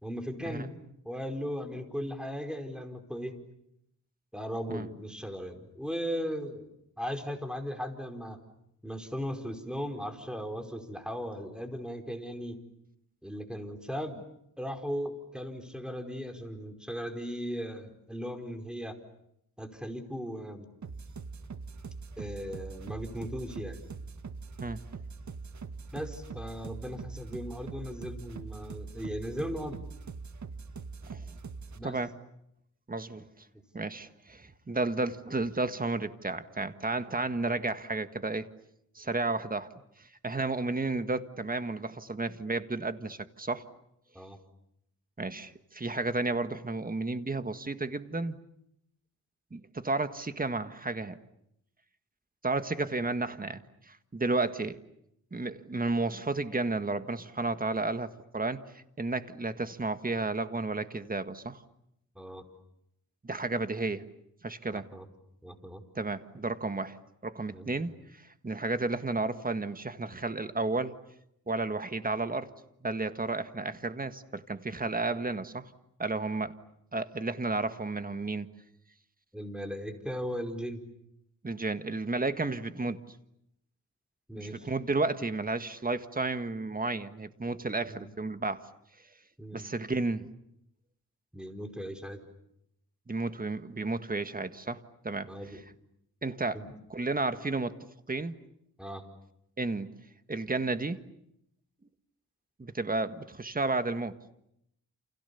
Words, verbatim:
وهم في الجنة. مم. وقال له اعملوا كل حاجة إلا إنكم إيه تقربوا مم. للشجرة دي. وعايش حياتهم عادي لحد ما ما الشيطان وسوس لهم، معرفش وسوس لحواء ولا آدم أيا كان يعني اللي كان السبب. راحوا كلوا من الشجرة دي عشان الشجرة دي آه، قال لهم إن هي هتخليكوا آه، آه، ما بتموتوش يعني. مم. بس فربنا خسف بيهم الأرض ونزلهم آه، يعني نزلهم الأرض بس. تمام. مظبوط. ماشي. ده ده ده, ده السمري بتاعك. تمام. تعال تعال نراجع حاجة كده، ايه سريعة، واحدة واحدة. احنا مؤمنين ان ده تمام وان ده حصل مية في المية بدون ادنى شك، صح؟ اه ماشي. في حاجة تانية برضو احنا مؤمنين بيها بسيطة جدا، تتعارض سيكا مع حاجة هنا، تتعارض سيكا في إيماننا احنا يعني. دلوقتي م- من مواصفات الجنة اللي ربنا سبحانه وتعالى قالها في القرآن إنك لا تسمع فيها لغوا ولا كذابة، صح؟ اه دي حاجة بديهية مفيهاش كلام. اه اه تمام. ده رقم واحد. رقم اتنين، من الحاجات اللي احنا نعرفها إن مش احنا الخلق الأول ولا الوحيد على الأرض، بل يا ترى احنا آخر ناس، بل كان في خلق قبلنا، صح؟ ألا هم آه، اللي احنا نعرفهم منهم مين؟ الملائكة والجن. الجن. الملائكة مش بتموت، مش ماشي. بتموت دلوقتي، ملهاش لايف تايم معين، هي بتموت في الآخر مم. في يوم البعث. مم. بس الجن بيموت ويعيش عادي. بيموت وي- بيموت ويعيش عادي، صح؟ تمام. عادي. انت كلنا عارفين ومتفقين اه ان الجنة دي بتبقى بتخشها بعد الموت،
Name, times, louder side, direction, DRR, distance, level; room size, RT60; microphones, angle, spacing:
voice 1, 0.0-3.4 4.3-6.7 7.0-8.4 8.8-12.6 13.2-14.2 14.6-18.9 19.6-20.7 22.2-23.8 25.9-29.8 31.7-32.0 44.1-44.4 62.1-62.4 64.7-65.1 65.4-65.8 67.5-67.7 79.3-80.8 84.3-84.7 87.9-88.1 89.4-89.7 91.3-92.2 95.3-95.6 96.5-96.7 98.8-99.0, equal, 5° right, 5 dB, 4.9 m, -37 dB
sound 1, 20.8-31.8, right 4 dB, 60° right, 1.9 m, -43 dB
voice 2, 31.0-31.4 31.8-32.2 32.9-33.2 33.7-38.5 39.0-39.7 40.0-43.6 45.2-48.4 49.5-51.2 52.4-54.8 55.3-61.6 63.2-64.1 64.4-64.9 66.0-67.0 67.2-70.9 71.5-72.5 72.8-75.7 76.0-76.5 76.9-78.5 81.4-83.0 84.4-88.6 89.5-90.3 93.1-95.3 96.2-96.6 96.9-97.8 98.1-98.4 99.6-99.9 100.3-101.0 102.6-104.2, right 3 dB, 25° right, 10 dB, 1.7 m, -32 dB
29.5 x 28.5 x 7.1 m, 0.77 s
cardioid pair, 85°, 33 cm